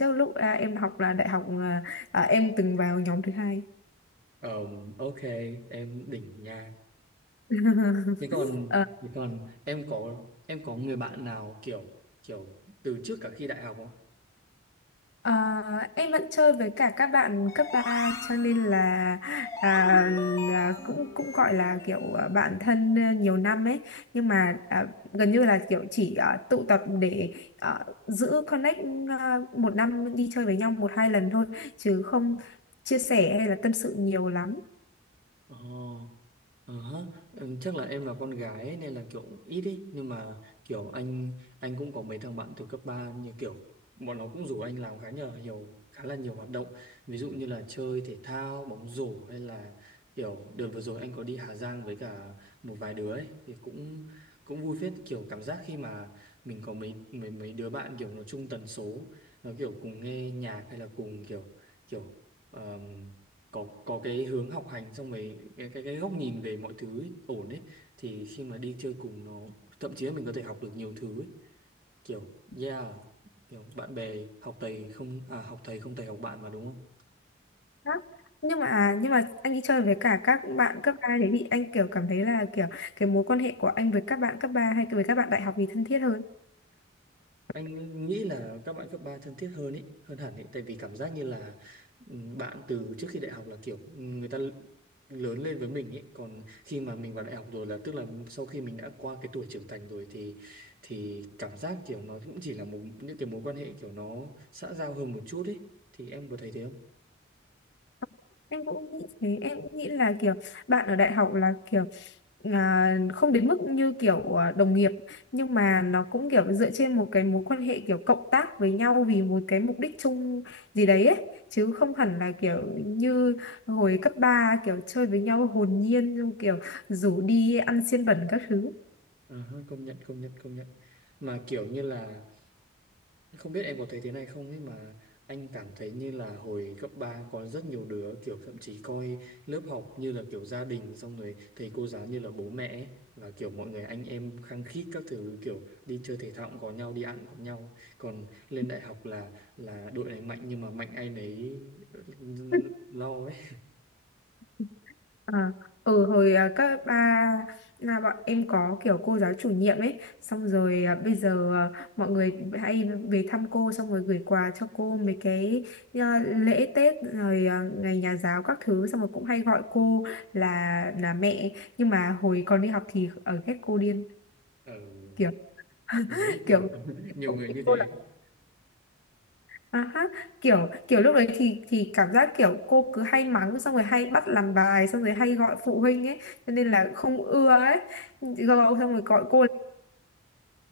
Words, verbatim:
Chắc lúc à, em học là đại học là à, em từng vào nhóm thứ hai. Ờm, ok, em đỉnh nha. Thế còn Ờ, thế còn em có em có người bạn nào kiểu kiểu từ trước cả khi đại học không? à, em vẫn chơi với cả các bạn cấp ba cho nên là à, là cũng cũng gọi là kiểu à, bạn thân à, nhiều năm ấy, nhưng mà à, gần như là kiểu chỉ à, tụ tập để à, giữ connect, à, một năm đi chơi với nhau một hai lần thôi, chứ không chia sẻ hay là tâm sự nhiều lắm. Ồ, ờ hả. Ừ, chắc là em là con gái ấy, nên là kiểu ít ý, nhưng mà kiểu anh anh cũng có mấy thằng bạn từ cấp ba, như kiểu bọn nó cũng rủ anh làm khá nhiều nhiều khá là nhiều hoạt động, ví dụ như là chơi thể thao bóng rổ, hay là kiểu đợt vừa rồi anh có đi Hà Giang với cả một vài đứa ấy, thì cũng cũng vui phết, kiểu cảm giác khi mà mình có mấy mấy mấy đứa bạn kiểu nó chung tần số, nó kiểu cùng nghe nhạc hay là cùng kiểu kiểu có có cái hướng học hành, xong rồi cái cái cái góc nhìn về mọi thứ ấy, ổn ấy, thì khi mà đi chơi cùng nó thậm chí là mình có thể học được nhiều thứ ấy. Kiểu yeah, kiểu bạn bè học thầy không à, học thầy không thầy học bạn mà, đúng không? Đó. nhưng mà nhưng mà anh đi chơi với cả các bạn cấp ba thế thì anh kiểu cảm thấy là kiểu cái mối quan hệ của anh với các bạn cấp ba hay với các bạn đại học thì thân thiết hơn? Anh nghĩ là các bạn cấp ba thân thiết hơn ý, hơn hẳn ý, tại vì cảm giác như là ừ, bạn từ trước khi đại học là kiểu người ta lớn lên với mình ý, còn khi mà mình vào đại học rồi là tức là sau khi mình đã qua cái tuổi trưởng thành rồi, thì thì cảm giác kiểu nó cũng chỉ là một những cái mối quan hệ kiểu nó xã giao hơn một chút ý, thì em có thấy thế không? Em cũng nghĩ thế, em cũng nghĩ là kiểu bạn ở đại học là kiểu à, không đến mức như kiểu à, đồng nghiệp, nhưng mà nó cũng kiểu dựa trên một cái mối quan hệ kiểu cộng tác với nhau vì một cái mục đích chung gì đấy ấy, chứ không hẳn là kiểu như hồi cấp ba kiểu chơi với nhau hồn nhiên, kiểu rủ đi ăn xiên bẩn các thứ. À, công nhận công nhận công nhận, mà kiểu như là không biết em có thấy thế này không ấy, mà anh cảm thấy như là hồi cấp ba có rất nhiều đứa kiểu thậm chí coi lớp học như là kiểu gia đình, xong rồi thầy cô giáo như là bố mẹ ấy. Và kiểu mọi người anh em khăng khít các thứ, kiểu đi chơi thể thao cũng có nhau, đi ăn có nhau. Còn lên đại học là là đội này mạnh nhưng mà mạnh ai nấy lo ấy. À, ở hồi à, cấp ba là bọn em có kiểu cô giáo chủ nhiệm ấy, xong rồi à, bây giờ à, mọi người hay về thăm cô xong rồi gửi quà cho cô mấy cái à, lễ Tết rồi à, ngày nhà giáo các thứ, xong rồi cũng hay gọi cô là là mẹ, nhưng mà hồi còn đi học thì ở ghét cô điên, Ờ, kiểu đấy kiểu kiểu nhiều người như cô thế. À ha, kiểu kiểu lúc đấy thì thì cảm giác kiểu cô cứ hay mắng xong rồi hay bắt làm bài xong rồi hay gọi phụ huynh ấy, cho nên là không ưa ấy, gọi xong rồi gọi cô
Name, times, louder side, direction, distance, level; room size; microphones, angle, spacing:
voice 1, 0.0-3.6 7.5-8.8 15.2-32.5 32.9-34.6 77.8-78.0 78.4-86.3 108.5-112.1 112.4-121.2 121.5-128.7 152.5-152.6 154.6-154.7 155.3-155.5 155.9-157.6 157.8-174.1 175.2-175.3 175.9-176.7 177.3-177.4 177.7-177.9 179.7-189.5, left 3 dB, 65° left, 1.0 m, -25 dB
voice 2, 4.4-6.8 8.2-11.9 12.2-12.6 12.8-13.9 35.5-36.1 36.7-43.6 44.0-62.1 62.5-63.1 63.5-69.5 69.8-71.3 72.0-73.1 73.5-76.9 87.5-94.7 95.1-105.6 106.0-106.8 129.3-132.3 133.3-153.6 174.7-175.2 176.1-177.9, right 1 dB, 45° right, 2.6 m, -38 dB
sound 1, 17.5-22.4, left 5 dB, 15° left, 1.1 m, -38 dB
27.5 x 20.0 x 9.3 m
head